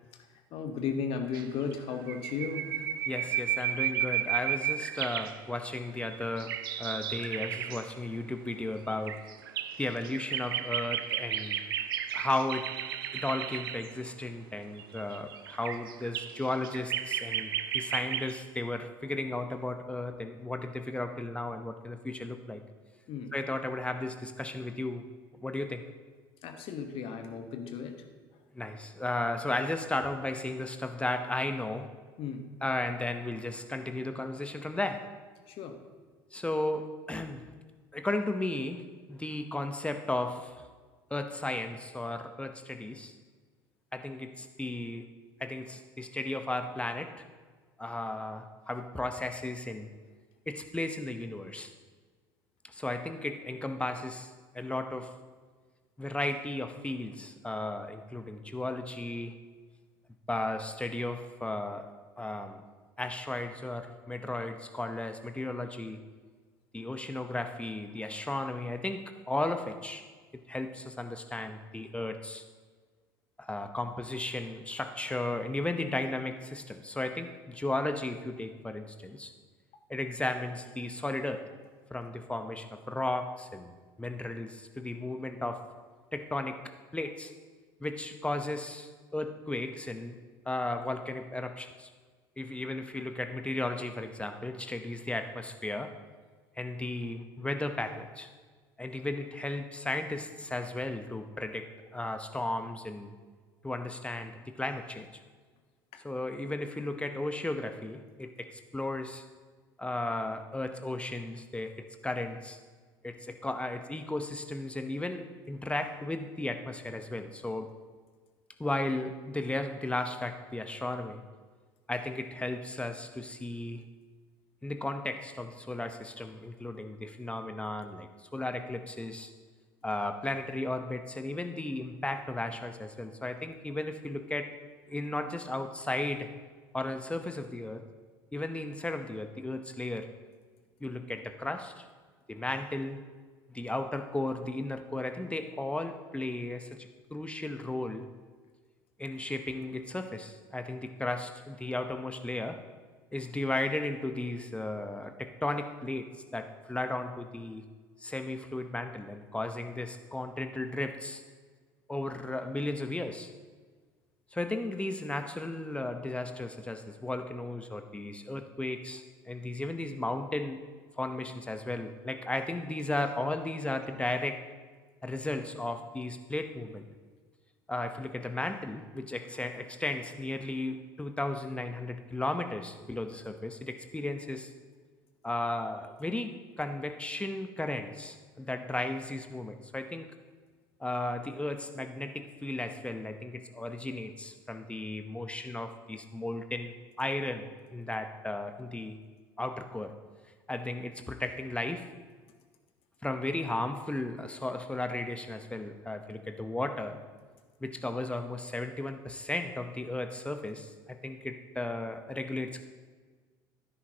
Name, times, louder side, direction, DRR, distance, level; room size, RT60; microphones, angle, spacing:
voice 1, 0.5-2.7 23.1-23.3 26.4-28.0 32.2-32.4 35.5-35.8 105.9-106.0, left 6 dB, 50° left, 6 dB, 1.2 m, -35 dB
sound 1, 1.3-1.4 1.7-1.8 2.1-5.3 6.0-7.9 8.9-13.9 14.8-18.3, right 11 dB, 75° right, 0.6 m, -33 dB
voice 2, 3.1-9.2 9.8-11.7 12.1-12.8 13.1-22.6 23.3-25.1 25.4-25.9 28.5-31.9 32.6-35.2 36.3-37.5 37.9-40.7 41.1-43.1 43.9-45.1 45.4-47.3 47.8-49.9 50.5-51.7 52.6-55.2 56.0-59.4 60.3-62.6 63.0-66.0 66.7-70.1 70.5-72.4 73.4-79.3 79.9-81.5 81.9-85.7 86.1-87.3 87.8-90.2 90.4-91.9 92.4-96.0 96.6-98.3 98.8-103.1 103.6-105.1 106.0-109.2 109.8-112.6 113.0-117.7 118.6-121.2 121.9-123.8 124.6-129.3 129.8-134.6 134.9-136.3 136.7-137.8 138.3-140.1 140.8-141.9 142.3-143.0 143.5-148.1 149.0-152.6 153.1-157.7 158.0-161.2 161.9-163.3 164.3-170.6 171.0-174.5 175.0-176.8 177.7-184.5 185.2-190.1 190.8-199.0 199.4-200.0 200.5-201.9 203.0-207.0 207.6-212.7, left 2 dB, 10° left, 7 dB, 0.9 m, -35 dB
16.5 x 10.0 x 2.9 m, 1.5 s
figure-of-eight pair, 60°, 12 cm